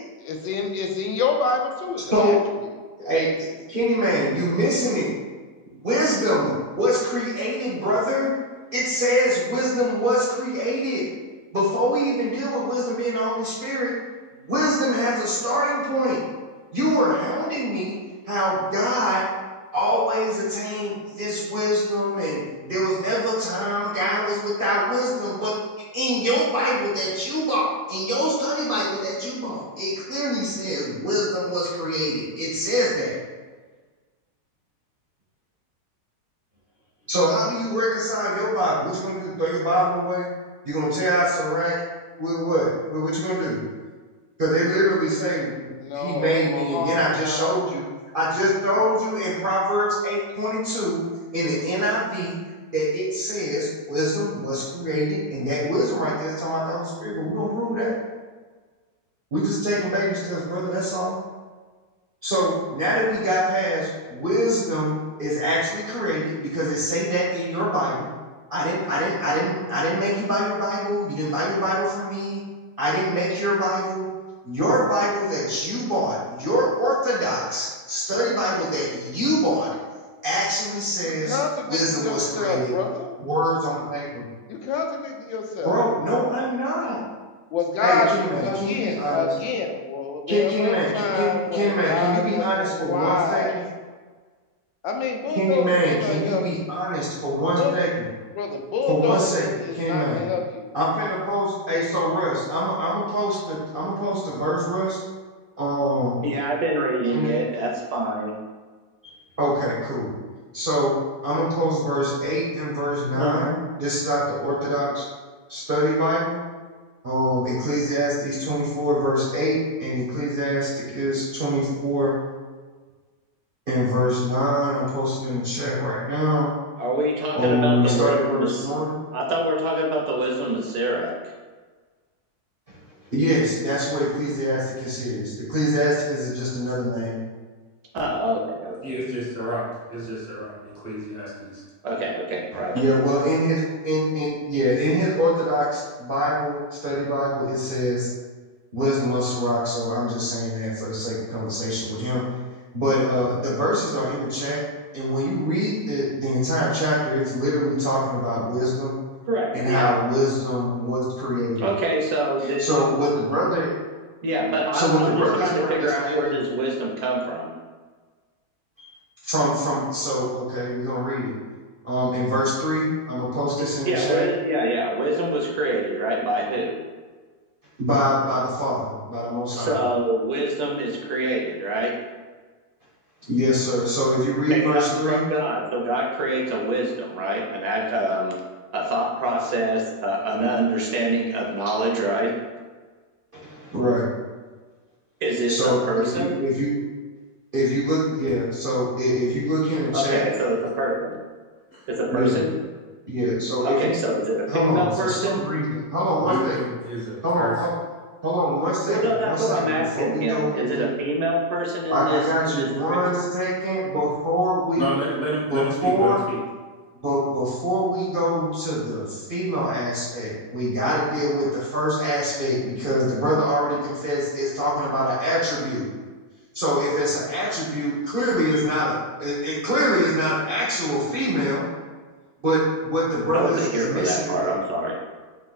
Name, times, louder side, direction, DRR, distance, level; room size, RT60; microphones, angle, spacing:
voice 1, 0.2-2.4 45.8-47.6 48.8-49.0 81.0-83.1 84.5-85.8 87.5-93.5 94.8-96.4 97.6-97.7 98.3-100.7, left 5 dB, 90° left, 3 dB, 1.3 m, -26 dB
voice 2, 3.0-5.1 5.7-8.3 8.7-11.1 11.5-14.0 14.3-16.2 16.7-18.0 18.2-19.2 19.7-25.5 25.9-33.2 37.1-40.3 40.6-41.8 42.2-43.6 44.4-47.9 48.1-51.0 51.3-52.4 52.7-57.9 59.3-61.2 62.2-64.9 65.2-68.1 68.5-72.4 72.8-74.1 74.4-79.7 80.2-81.4 81.7-82.7 83.2-84.3 85.6-87.0 87.8-89.3 90.3-93.6 95.3-98.1 98.9-99.4 99.7-100.2 100.7-105.0 105.6-106.2 107.1-107.3 109.4-110.1 110.5-111.0 111.2-115.1 115.5-116.4 117.0-122.1 123.7-126.5 127.3-129.0 133.1-137.2 142.7-148.1 148.7-152.2 152.7-154.6 154.9-159.0 159.5-161.7 162.4-163.7 164.7-166.4 169.2-171.3 171.8-174.3 177.8-179.7 183.3-185.2 193.4-194.0 195.5-196.8 197.5-200.2 202.1-202.4 203.1-203.9 204.5-206.6 207.2-207.7 208.2-210.9 211.9-214.9 215.5-216.2 217.0-225.9 226.5-231.7 232.4-234.6, equal, 40° right, -7 dB, 0.8 m, -24 dB
voice 3, 106.2-108.4 113.1-113.6 126.8-128.8 129.1-131.3 138.0-138.9 141.8-142.8 159.3-159.9 161.6-163.1 164.2-167.5 173.6-176.8 179.5-181.9 184.5-188.4 188.7-192.4 195.2-196.4 199.9-201.1 201.9-202.5 203.6-205.4 208.9-213.3 233.3-235.0, right 1 dB, 75° right, 0 dB, 1.4 m, -25 dB
voice 4, 138.8-141.6 201.7-201.8 206.2-207.5 214.8-216.4, equal, 25° left, -8 dB, 1.2 m, -29 dB
3.9 x 2.6 x 3.9 m, 1.4 s
omnidirectional pair, 1.9 m